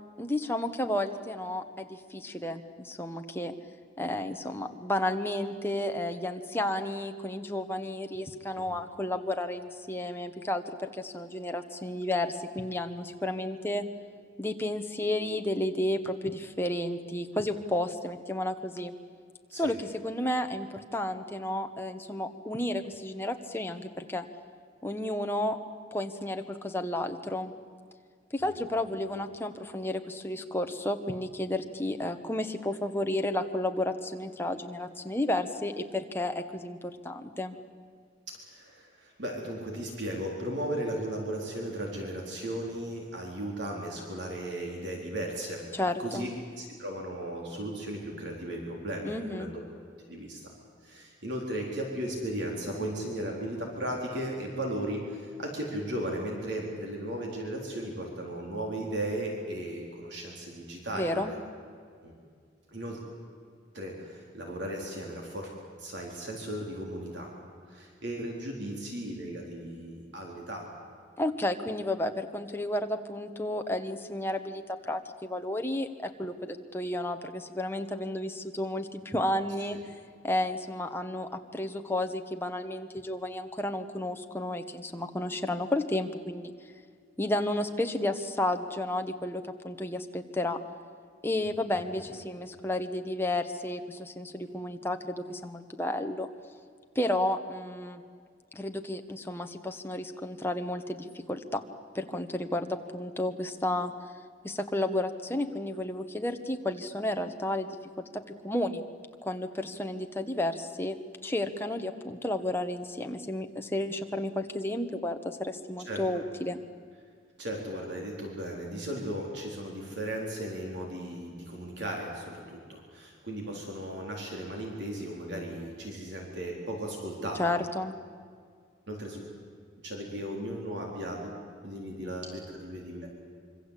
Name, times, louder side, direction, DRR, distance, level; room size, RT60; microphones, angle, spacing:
voice 1, 0.2-3.5 4.0-13.8 14.4-18.9 19.5-24.2 24.8-25.6 25.9-27.5 28.3-37.6 45.7-46.3 49.0-49.5 60.9-61.3 71.2-79.8 80.2-86.5 87.2-90.6 91.2-96.3 96.9-98.0 98.5-101.6 101.9-103.9 104.4-107.7 108.1-108.9 109.2-111.0 111.2-116.6 127.4-127.9, left 1 dB, 10° left, 5 dB, 1.3 m, -32 dB
voice 2, 38.4-45.7 46.0-46.3 46.6-49.6 50.1-50.5 50.8-61.4 62.0-62.1 62.7-63.0 63.7-65.5 65.8-67.3 67.7-70.7 79.6-79.7 91.7-91.8 92.1-92.2 115.9-116.0 117.4-127.4 128.9-129.2 129.8-131.4 131.6-133.1, right 1 dB, 65° right, 0 dB, 4.1 m, -36 dB
26.0 x 24.0 x 8.5 m, 2.1 s
head